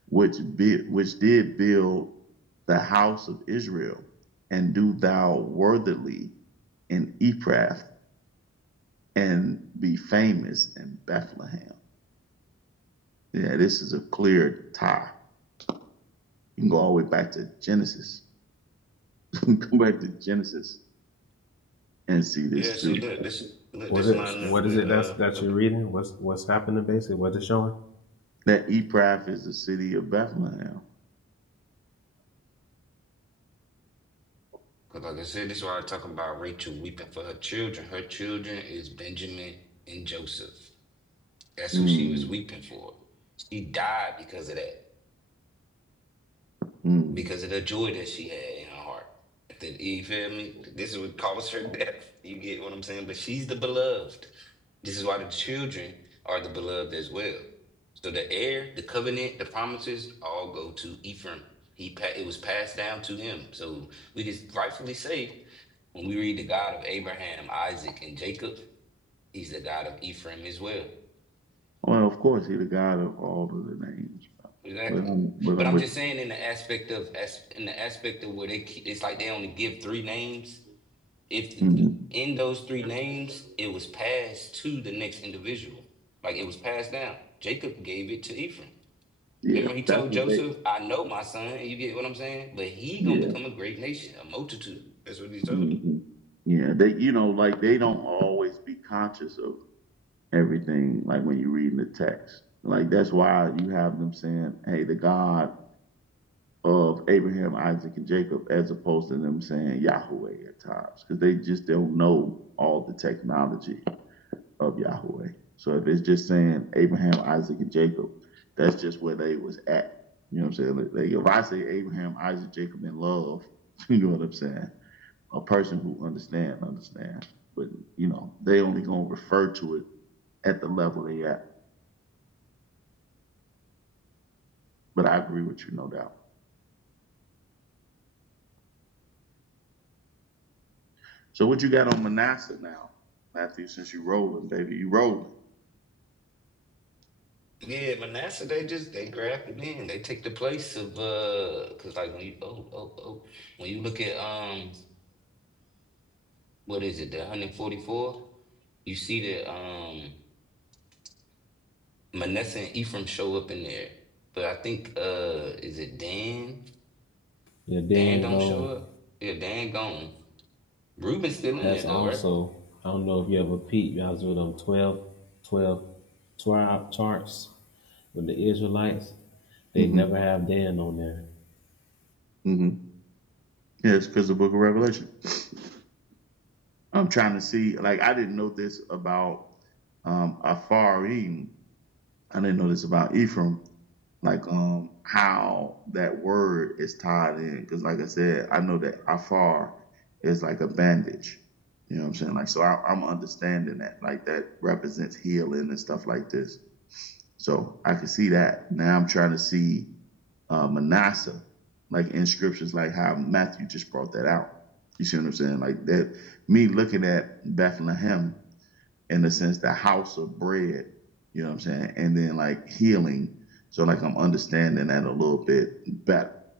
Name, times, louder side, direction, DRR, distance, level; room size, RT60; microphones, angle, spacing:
voice 1, 0.1-2.0 2.7-4.0 4.5-6.3 6.9-7.8 9.2-11.7 13.3-15.1 16.6-18.2 19.3-20.8 22.1-23.0 23.4-23.5 28.5-30.8 41.7-42.3 46.8-47.3 71.8-74.2 74.9-75.8 81.6-82.0 82.8-82.9 89.4-90.4 93.0-93.4 95.5-96.0 96.5-99.6 100.3-105.5 106.6-113.8 114.6-115.3 115.6-118.1 118.6-119.8 120.3-123.4 123.8-124.7 125.0-127.2 127.6-127.7 128.0-129.8 130.4-131.4 135.0-136.1 141.0-142.9 143.3-145.3 179.8-180.0 182.4-182.7 183.8-185.8 186.9-189.4 190.0-191.5 192.3-193.6 194.2-199.7 200.2-201.4 201.9-206.6 206.9-209.8 210.5-211.4 211.9-214.5 215.0-218.3 219.1-220.8 221.3-223.3 223.7-226.3, right 3 dB, 45° right, 11 dB, 0.4 m, -25 dB
voice 2, 22.6-23.4 23.7-25.4 34.9-39.5 39.9-40.7 41.6-42.9 43.5-44.7 47.1-49.0 49.5-54.5 54.8-55.9 56.2-57.4 58.0-61.4 61.8-65.6 65.9-68.6 69.3-70.9 74.6-75.0 75.4-80.6 81.3-81.7 82.1-85.8 86.2-88.7 89.5-95.7 147.6-154.8 156.7-158.2 158.9-160.1 162.1-163.9 164.4-166.6 167.9-168.8 169.2-170.1 171.0-172.2, equal, 5° right, -1 dB, 1.9 m, -33 dB
voice 3, 23.9-27.8 167.7-168.7 171.6-172.5 172.8-175.0 175.4-175.8 176.4-177.5 178.1-179.1 179.7-181.2, left 3 dB, 60° left, 9 dB, 0.8 m, -25 dB
28.0 x 10.5 x 3.1 m, 0.75 s
head